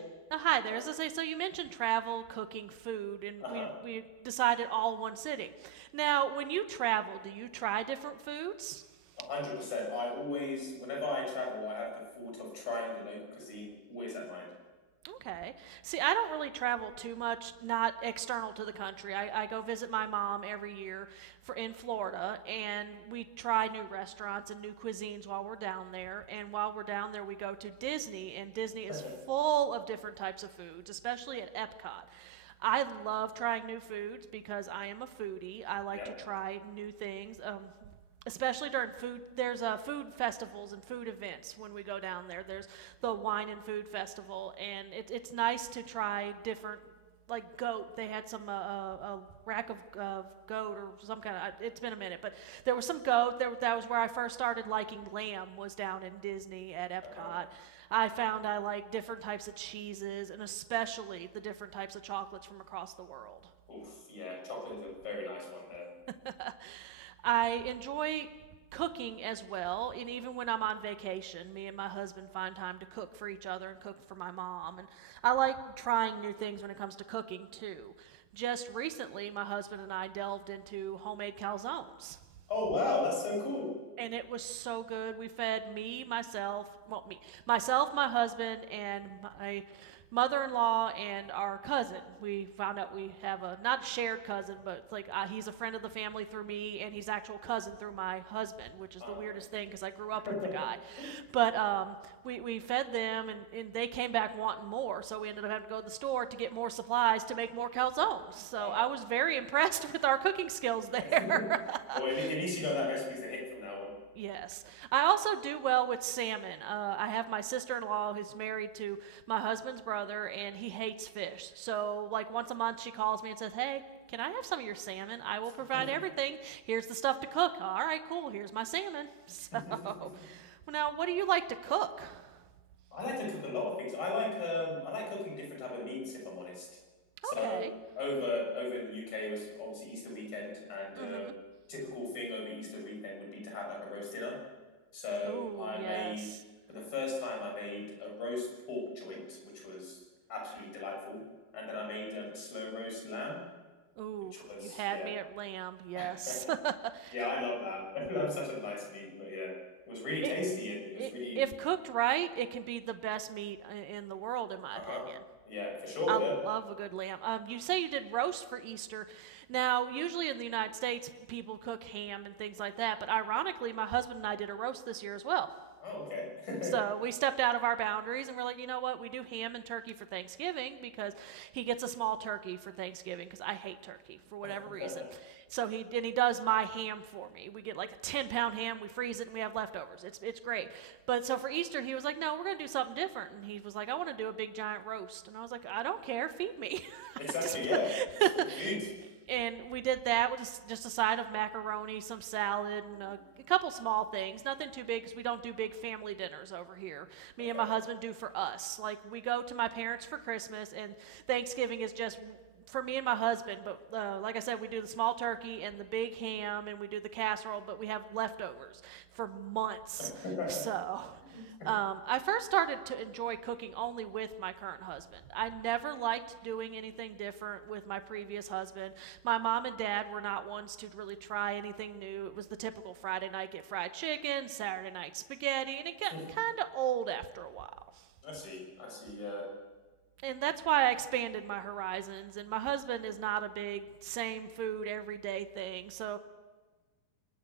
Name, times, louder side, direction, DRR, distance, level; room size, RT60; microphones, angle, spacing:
voice 1, 0.3-8.8 15.0-29.0 29.3-37.9 38.3-46.8 47.3-63.4 66.3-68.3 68.7-82.2 84.0-100.2 100.5-112.0 114.2-123.8 124.1-132.4 137.2-137.7 141.0-141.3 145.3-146.2 154.0-157.1 160.2-160.3 161.0-165.2 166.1-175.5 176.7-184.9 185.3-197.6 197.9-198.8 199.3-203.2 203.5-212.4 212.7-220.1 220.5-237.7 240.2-246.2, right 12 dB, 75° right, 9 dB, 2.1 m, -35 dB
voice 2, 3.4-3.7 9.3-14.5 28.9-29.1 35.9-36.1 57.0-57.3 63.7-65.9 82.5-83.8 99.0-99.4 100.3-100.5 101.0-101.1 108.6-108.8 111.9-113.9 125.7-126.0 132.9-136.7 137.2-137.7 138.0-141.3 141.7-144.4 144.9-146.4 146.7-150.0 150.3-151.2 151.5-153.4 154.3-155.1 156.0-156.5 157.1-159.5 159.9-161.4 164.7-165.0 165.5-166.4 175.8-176.8 184.4-184.5 184.8-185.1 197.2-197.9 198.6-198.7 207.5-207.6 220.2-220.6 221.3-221.7 236.1-236.2 238.2-239.4, left 2 dB, 55° left, 1 dB, 8.2 m, -37 dB
24.0 x 21.0 x 8.1 m, 1.3 s
omnidirectional pair, 5.0 m